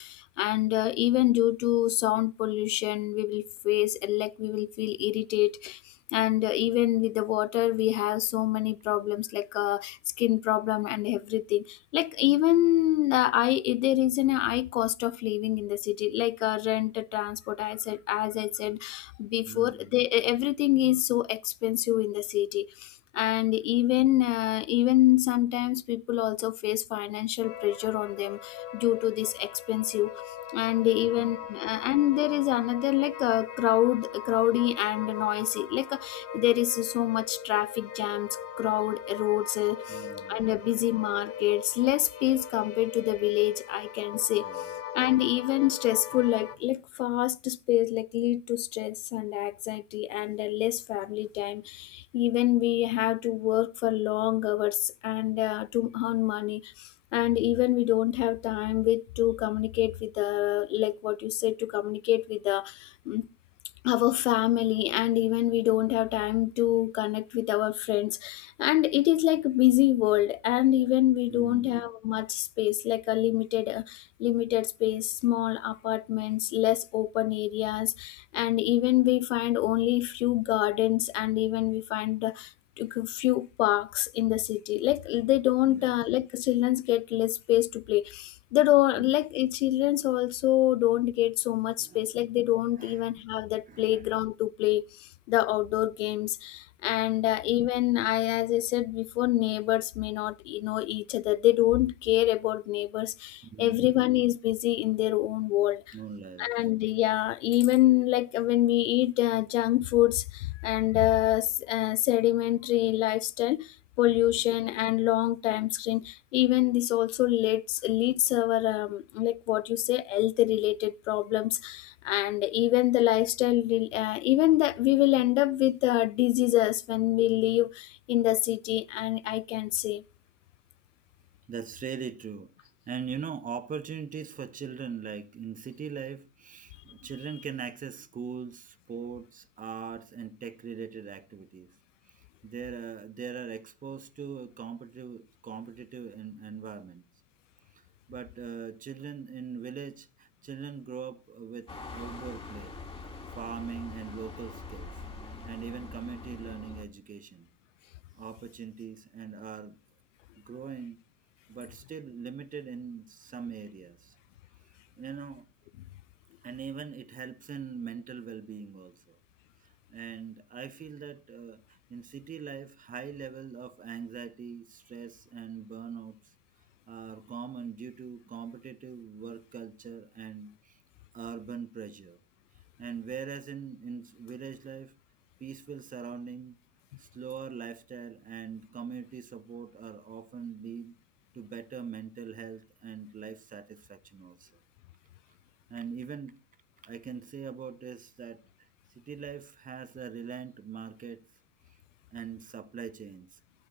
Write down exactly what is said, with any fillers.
And uh, even due to sound pollution we will face like we will feel irritate. And uh, even with the water we have so many problems like uh, skin problem and everything. Like even uh, I there is an high cost of living in the city, like uh, rent, transport, as I said, as I said before, they, everything is so expensive in the city. And even uh, even sometimes people also face financial pressure on them due to this expensive. And even uh, and there is another like a crowd crowdy and noisy, like uh, there is so much traffic jams, crowd roads, uh, and uh, busy markets, less space compared to the village, I can say. And even stressful, like like fast space like lead to stress and anxiety and uh, less family time. Even we have to work for long hours and uh, to earn money. And even we don't have time with to communicate with the, like what you said, to communicate with the mm, our family. And even we don't have time to connect with our friends. And it is like a busy world. And even we don't have much space, like a limited uh, limited space, small apartments, less open areas. And even we find only few gardens. And even we find uh, to few parks in the city, like they don't uh, like children get less space to play. They don't like children also don't get so much space, like they don't even have that playground to play the outdoor games. And uh, even I, as I said before, neighbors may not you know each other, they don't care about neighbors. Everyone is busy in their own world. Moon life. And yeah, even like when we eat uh, junk foods and uh, s- uh, sedimentary lifestyle, pollution and long time screen, even this also leads leads our um, like what you say, health related problems. And even the lifestyle will uh, even that we will end up with uh, diseases when we live in the city, and I can say. That's really true. And you know, opportunities for children, like in city life, children can access schools, sports, arts, and tech related activities. There are, they are exposed to a competitive, competitive en- environments. But uh, children in village, children grow up with outdoor play, farming, and local skills, and even community learning education opportunities and are growing but still limited in some areas, you know. And even it helps in mental well-being also. And I feel that uh, in city life high level of anxiety, stress, and burnouts are common due to competitive work culture and urban pressure. And whereas in, in village life, peaceful surrounding, slower lifestyle, and community support are often lead to better mental health and life satisfaction also. And even I can say about is that city life has a reliant markets and supply chains.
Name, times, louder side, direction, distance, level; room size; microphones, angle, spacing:
voice 1, 0.0-38.3 38.6-63.3 63.8-105.9 106.4-130.0, left 16 dB, 55° left, 0.5 m, -26 dB
voice 2, 19.5-19.9 31.0-31.3 39.9-40.5 44.4-44.7 50.9-51.1 71.3-71.9 85.7-86.0 88.9-89.1 91.8-92.0 92.8-93.0 93.7-94.0 103.4-104.0 105.9-106.5 131.5-141.7 142.4-147.0 148.1-152.8 153.3-157.5 158.1-159.8 160.3-161.0 161.5-164.1 165.0-165.4 166.4-169.2 169.9-171.6 171.9-176.2 176.9-180.8 181.1-182.2 182.8-184.9 185.4-186.6 187.0-190.9 191.3-194.5 195.7-196.4 196.8-198.4 198.9-201.3 202.1-203.4, right 7 dB, 20° right, 1.0 m, -41 dB
sound 1, 27.4-46.6, left 10 dB, 30° left, 1.3 m, -40 dB
sound 2, 151.7-156.8, left 4 dB, 10° left, 2.5 m, -43 dB
11.5 x 9.7 x 4.3 m
figure-of-eight pair, 80°, 45 cm